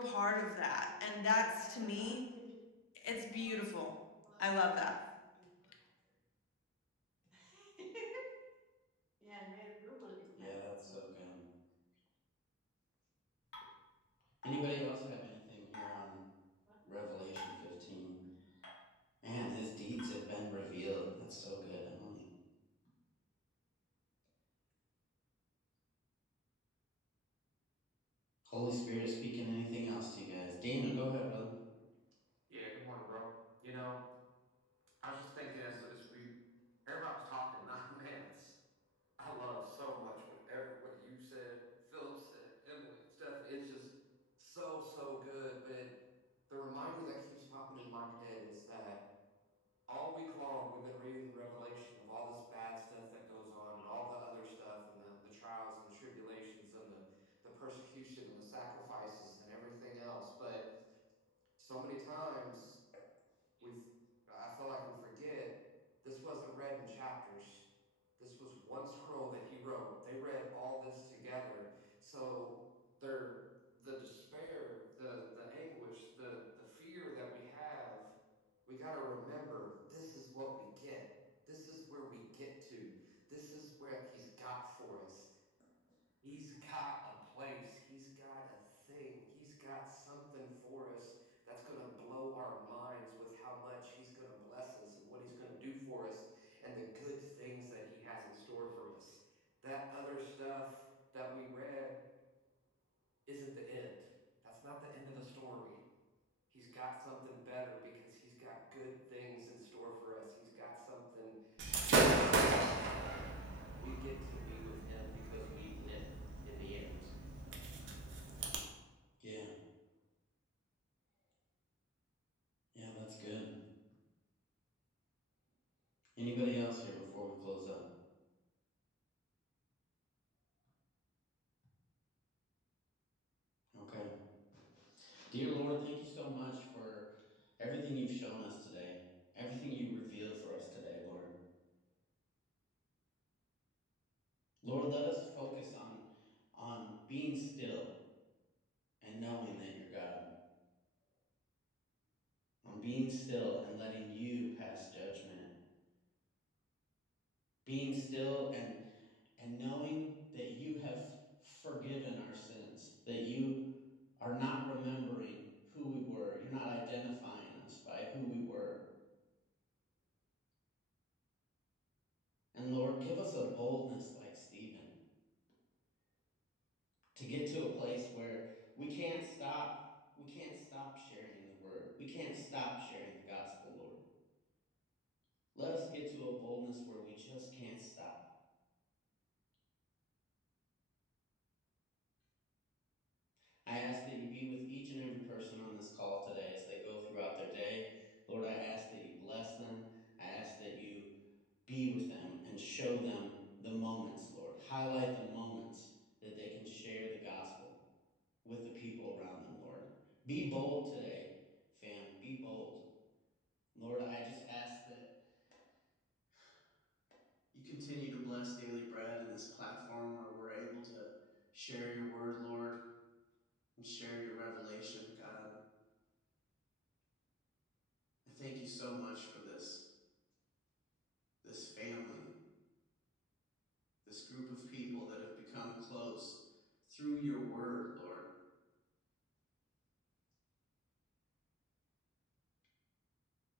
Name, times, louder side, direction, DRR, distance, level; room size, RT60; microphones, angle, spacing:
voice 1, 0.0-2.2 3.0-3.9 4.4-4.9, left 4 dB, 90° left, 4 dB, 0.4 m, -36 dB
voice 2, 0.9-2.6 3.1-3.6 4.2-4.5 5.4-5.5 7.3-8.3 9.2-10.5 10.8-11.0 16.7-16.9 17.4-17.7 18.4-18.5, right 1 dB, 5° right, -5 dB, 0.5 m, -54 dB
voice 3, 10.4-11.4 14.4-16.2 16.9-18.1 19.2-22.2 28.4-31.8 119.2-119.5 122.7-123.5 126.2-127.8 133.7-134.1 134.5-137.0 137.6-139.0 139.3-141.3 144.6-146.0 146.6-147.9 149.0-150.2 152.6-155.4 157.7-159.1 159.4-161.1 161.4-163.5 164.2-168.7 172.5-174.8 177.2-179.7 180.2-184.0 185.5-188.1 193.7-199.8 200.2-201.0 201.7-203.3 203.6-205.9 206.2-207.7 208.4-209.8 210.2-211.2 211.8-212.7 213.7-215.0 216.3-216.6 217.5-221.1 221.5-222.8 223.8-225.5 228.3-229.8 231.4-232.3 234.1-236.3 236.9-238.2, equal, 40° left, -6 dB, 0.9 m, -44 dB
sound 1, 13.5-13.6 14.4-14.6 15.7-15.9 17.4-17.6 18.6-18.7 20.0-20.1, left 2 dB, 65° left, 1.0 m, -46 dB
voice 4, 32.5-33.3 33.6-34.0 35.0-36.4 36.9-38.5 39.2-41.6 41.9-43.9 44.4-45.9 46.5-49.0 49.9-60.6 60.9-61.0 61.6-62.8 63.6-63.8 64.3-65.5 66.0-67.6 68.2-72.5 73.0-73.4 73.7-78.1 78.7-81.0 81.5-85.3 86.2-99.2 99.6-100.8 101.1-102.0 103.3-104.1 104.4-105.8 106.5-113.3 113.8-117.1, right 1 dB, 80° right, -3 dB, 0.8 m, -49 dB
Gunshot gunfire / Fireworks, 111.6-118.6, right 2 dB, 60° right, 0.4 m, -37 dB
2.7 x 2.4 x 2.7 m, 1.1 s
head